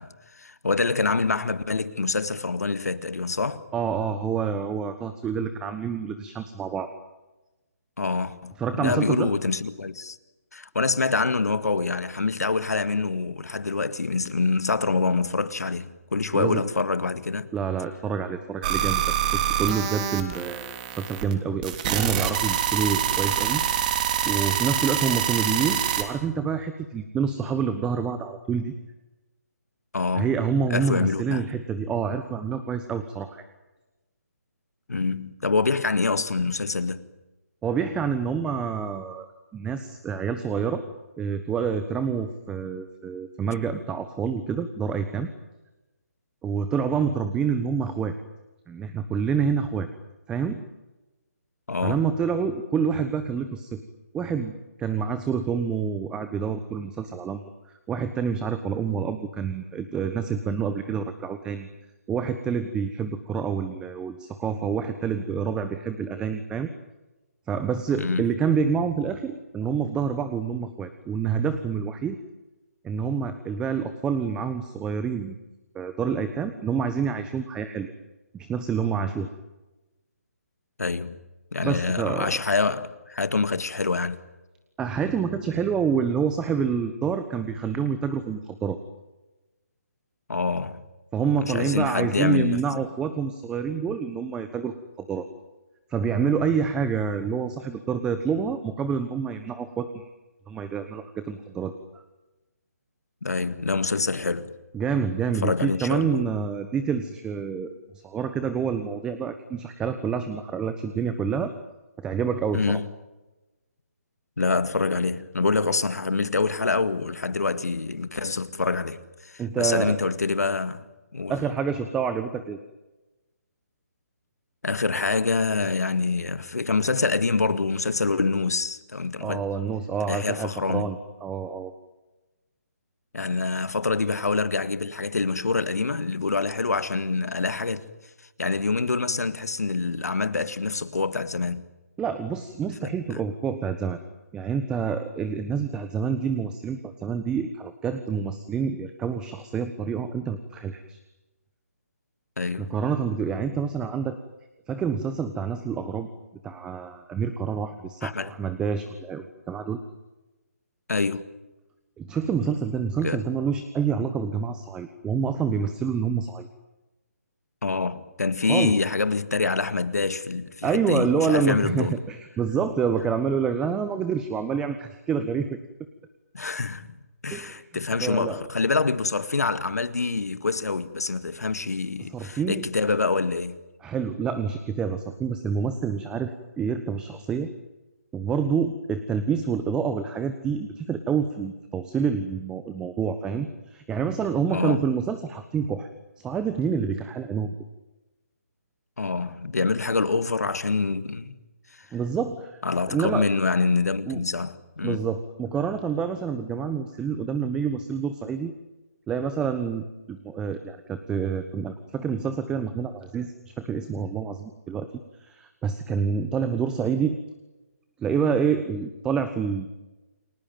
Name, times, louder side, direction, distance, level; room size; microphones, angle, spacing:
voice 1, 0.0-3.6 8.0-10.2 10.5-17.5 29.9-30.4 30.7-31.5 34.9-37.1 51.7-52.1 68.0-68.4 80.8-81.2 81.5-84.2 90.3-90.8 91.4-92.8 103.2-104.5 105.4-106.2 112.5-112.9 114.4-120.9 121.1-121.4 124.6-129.5 130.1-130.9 133.1-137.9 138.4-141.7 143.1-143.2 152.4-152.8 158.0-158.3 160.9-161.3 163.0-163.2 167.6-172.0 176.3-176.9 177.2-183.6 194.5-194.9 199.0-201.4 202.6-205.1, left 4 dB, 80° left, 2.0 m, -26 dB
voice 2, 3.7-6.9 8.6-9.3 16.3-16.6 17.5-23.6 24.2-28.7 30.2-33.4 37.6-39.3 39.5-40.8 41.2-45.3 46.4-48.2 48.7-49.9 50.3-50.6 51.8-53.8 54.1-54.5 54.8-61.7 62.1-66.7 67.5-72.2 72.8-75.4 75.7-77.9 78.3-79.3 81.6-82.4 84.8-88.8 91.1-95.3 95.9-100.1 100.5-101.7 104.7-107.7 108.0-111.5 112.0-112.8 119.4-120.0 121.3-122.6 129.2-131.7 142.0-144.0 144.3-151.0 152.6-154.2 154.7-156.1 156.4-159.8 162.0-166.5 168.5-168.8 170.6-175.6 177.3-177.7 178.0-178.4 182.1-182.7 183.8-187.5 188.1-195.9 196.2-197.5 201.9-202.6 202.9-203.3 204.1-204.2 204.8-208.5 209.1-214.9 215.2-217.2 218.0-219.7, right 6 dB, 10° right, 1.2 m, -27 dB
Massive as a sound, 18.6-21.3 21.6-26.0, right 10 dB, 30° right, 3.2 m, -25 dB
29.5 x 20.0 x 9.3 m
figure-of-eight pair, 155°, 8 cm